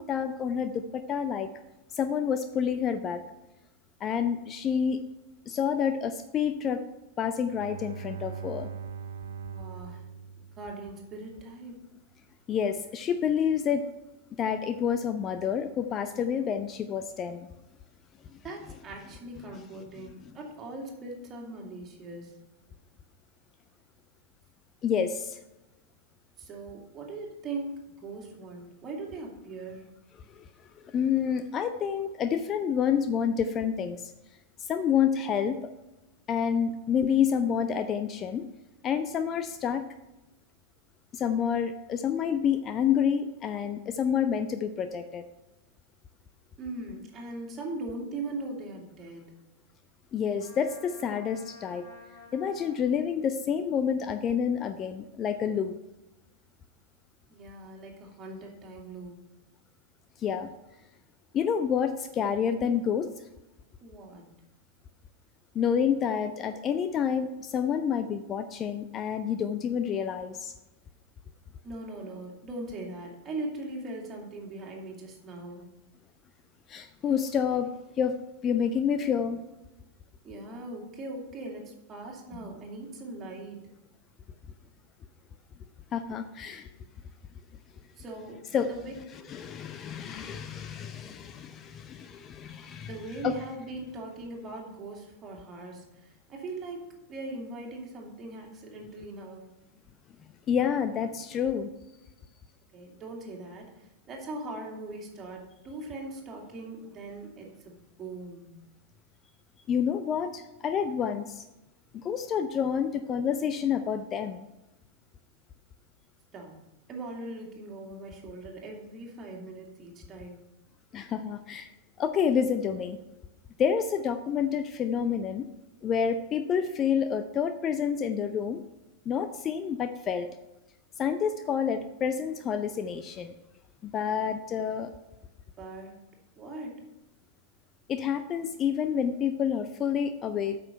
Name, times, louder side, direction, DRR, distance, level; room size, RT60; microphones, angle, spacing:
voice 1, 0.0-1.5 1.9-3.2 4.0-5.0 5.5-6.8 7.2-8.7 12.5-13.9 14.4-17.5 18.3-18.4 24.8-25.4 30.3-30.4 30.8-34.1 34.7-35.6 36.3-38.5 38.8-39.9 41.1-45.2 50.1-51.8 52.3-55.8 60.2-60.5 61.3-63.1 65.5-70.5 76.7-77.7 78.0-78.1 78.4-79.4 85.9-86.7 88.5-88.7 89.3-92.9 93.2-93.3 100.5-101.7 109.7-111.4 112.0-114.4 120.9-121.7 122.0-123.0 123.6-125.5 125.8-128.6 129.1-130.3 131.0-133.3 133.8-134.9 137.9-140.6, left 7 dB, 30° left, 10 dB, 0.5 m, -28 dB
Bowed string instrument, 7.4-11.2, right 7 dB, 60° right, 0.6 m, -41 dB
voice 2, 9.5-10.0 10.6-11.8 18.4-22.4 26.4-29.9 46.6-49.3 57.3-59.2 63.8-64.3 71.6-75.7 80.2-83.7 88.0-88.4 88.7-88.9 89.2-89.3 92.8-99.5 102.7-108.6 116.3-116.6 116.9-120.4 135.6-136.0 136.4-136.8, right 2 dB, 25° right, 0 dB, 2.4 m, -40 dB
Trumpet, 50.4-52.9, left 3 dB, 60° left, 3.1 m, -51 dB
8.8 x 6.2 x 5.5 m, 1.0 s
figure-of-eight pair, 90°, 0 cm